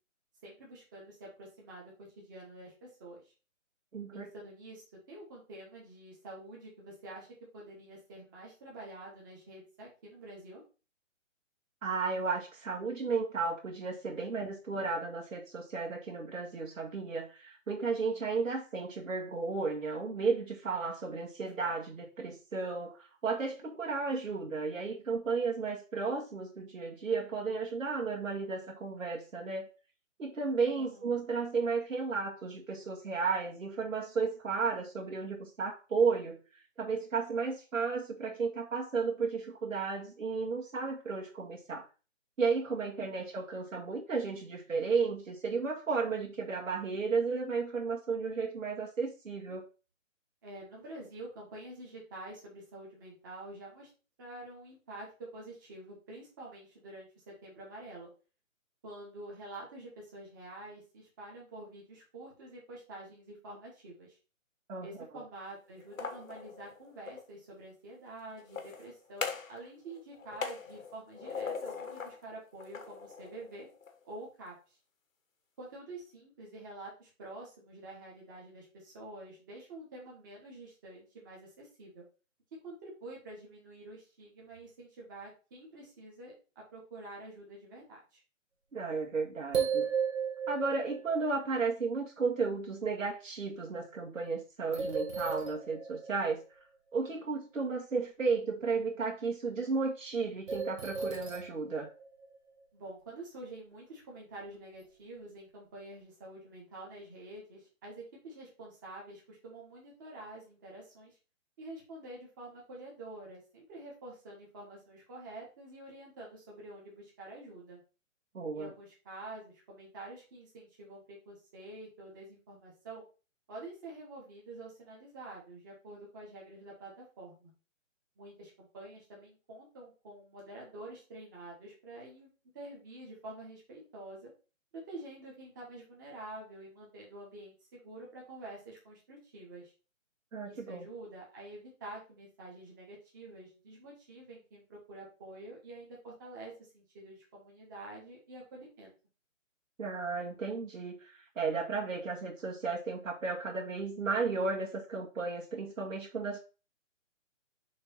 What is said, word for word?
sempre buscando se aproximar do cotidiano das pessoas. Incre- Pensando nisso, tem algum tema de saúde que você acha que poderia ser mais trabalhado nas redes aqui no Brasil? Ah, eu acho que saúde mental podia ser bem mais explorada nas redes sociais aqui no Brasil, sabia? Muita gente ainda sente vergonha ou medo de falar sobre ansiedade, depressão, ou até de procurar ajuda. E aí, campanhas mais próximas do dia a dia podem ajudar a normalizar essa conversa, né? E também se Uhum. mostrassem mais relatos de pessoas reais, informações claras sobre onde buscar apoio, talvez ficasse mais fácil para quem está passando por dificuldades e não sabe por onde começar. E aí, como a internet alcança muita gente diferente, seria uma forma de quebrar barreiras e levar a informação de um jeito mais acessível. É, no Brasil, campanhas digitais sobre saúde mental já mostraram um impacto positivo, principalmente durante o Setembro Amarelo, quando relatos de pessoas reais se espalham por vídeos curtos e postagens informativas. Esse Aham. formato ajuda a normalizar conversas sobre ansiedade, depressão, além de indicar de forma direta onde buscar apoio, como o C V V ou o CAPS. Conteúdos simples e relatos próximos da realidade das pessoas deixam o tema menos distante e mais acessível, o que contribui para diminuir o estigma e incentivar quem precisa a procurar ajuda de verdade. Ah, é verdade. Agora, e quando aparecem muitos conteúdos negativos nas campanhas de saúde mental, nas redes sociais, o que costuma ser feito para evitar que isso desmotive quem está procurando ajuda? Bom, quando surgem muitos comentários negativos em campanhas de saúde mental nas redes, as equipes responsáveis costumam monitorar as interações e responder de forma acolhedora, sempre reforçando informações corretas e orientando sobre onde buscar ajuda. Em Boa. alguns casos, comentários que incentivam preconceito ou desinformação podem ser removidos ou sinalizados, de acordo com as regras da plataforma. Muitas campanhas também contam com moderadores treinados para intervir de forma respeitosa, protegendo quem está mais vulnerável e mantendo o ambiente seguro para conversas construtivas. Ah, que Isso bom. ajuda a evitar que mensagens negativas desmotivem quem procura apoio e ainda fortalece o sentido de comunidade e acolhimento. Ah, entendi. É, dá para ver que as redes sociais têm um papel cada vez maior nessas campanhas, principalmente quando as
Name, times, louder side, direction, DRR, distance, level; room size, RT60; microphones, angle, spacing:
voice 1, 0.4-3.3 4.1-7.3 7.5-10.6 30.8-31.0 50.4-53.9 54.2-58.1 58.8-64.2 64.8-73.7 74.0-74.8 75.6-82.0 82.5-88.2 102.7-111.1 111.6-117.8 118.5-123.0 123.5-127.5 128.2-132.3 132.5-134.3 134.7-139.7 140.4-148.9, right 2 dB, 15° right, -3 dB, 1.5 m, -48 dB
voice 2, 3.9-4.3 11.8-29.7 30.2-36.4 36.8-41.9 42.4-49.7 64.7-64.9 65.1-65.2 88.7-89.9 90.5-96.4 96.9-101.9 118.3-118.7 140.3-140.9 149.8-156.4, right 4 dB, 75° right, -1 dB, 1.8 m, -33 dB
sound 1, 65.8-67.3 68.4-69.6 69.9-72.2 72.6-73.9, left 5 dB, 80° left, 1.4 m, -41 dB
sound 2, 89.1-89.2 89.5-91.5 94.7-96.5 100.5-102.4, right 6 dB, 55° right, 1.9 m, -35 dB
6.6 x 3.4 x 4.3 m, 0.33 s
hypercardioid pair, 170°, 39 cm